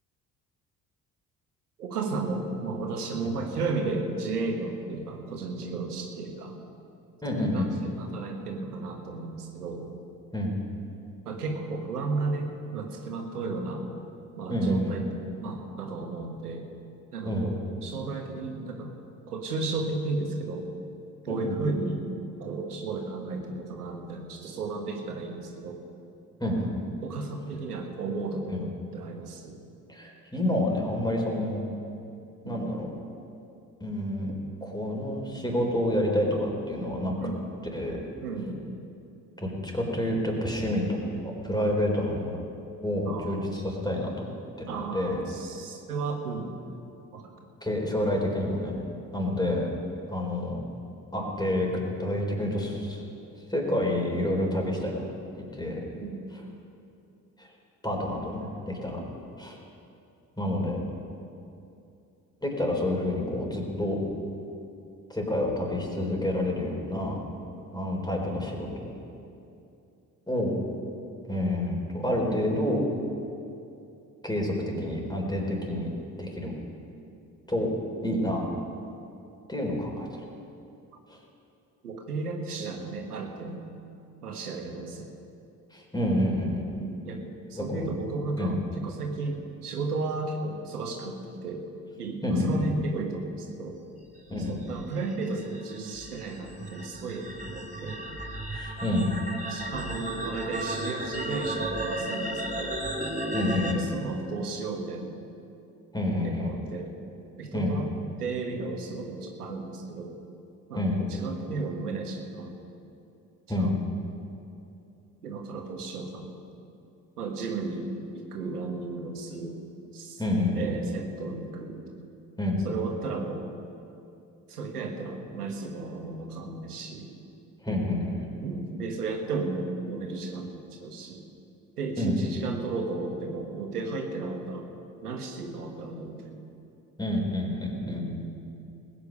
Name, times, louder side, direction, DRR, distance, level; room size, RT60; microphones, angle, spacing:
voice 1, 1.8-6.6 7.3-9.9 11.2-13.9 14.4-15.0 15.4-16.6 17.1-18.9 19.3-20.7 21.2-22.0 22.4-25.8 27.0-28.7 28.9-29.6 32.4-32.7 37.2-37.4 38.2-38.6 39.9-40.0 41.9-42.1 43.1-43.6 44.7-46.6 47.1-47.3 55.9-56.2 67.8-67.9 81.8-83.7 84.2-85.1 86.8-87.2 87.5-91.7 92.0-93.8 94.5-98.1 99.5-102.8 103.7-105.1 106.2-106.9 107.4-107.9 108.2-110.2 110.7-112.6 113.5-113.8 115.2-116.4 117.2-119.6 119.9-120.2 120.5-121.8 122.6-123.4 124.5-127.2 128.4-131.2 131.8-134.7 135.0-136.4 137.8-138.3, right 3 dB, 85° right, 3 dB, 1.4 m, -34 dB
voice 2, 7.2-7.8 10.3-10.5 14.5-15.0 17.2-17.5 21.3-21.6 26.4-26.8 28.5-28.6 29.9-31.6 32.4-32.9 33.8-34.3 34.6-37.1 37.7-38.0 39.4-41.0 41.2-42.3 42.8-45.2 47.6-48.8 49.1-49.7 50.1-50.6 51.1-51.7 52.0-53.0 53.5-55.0 55.4-55.8 57.4-57.5 57.8-59.0 59.4-59.6 60.4-60.8 62.4-64.0 65.1-67.2 67.7-68.9 70.3-70.6 71.3-72.8 74.2-75.9 76.2-76.5 77.5-77.7 78.0-78.4 79.5-80.1 81.1-81.2 85.7-86.7 87.6-87.9 88.4-88.5 92.2-92.7 94.3-94.5 98.5-99.1 103.3-103.9 105.9-106.5 107.5-107.7 110.7-111.0 113.5-113.7 120.2-120.7 122.4-122.6 127.6-128.2 132.0-132.2 137.0-138.0, left 1 dB, 10° left, -1 dB, 4.2 m, -28 dB
sound 1, 94.4-103.7, right 1 dB, 15° right, 2.3 m, -34 dB
20.0 x 9.3 x 5.4 m, 2.7 s
figure-of-eight pair, 45°, 44 cm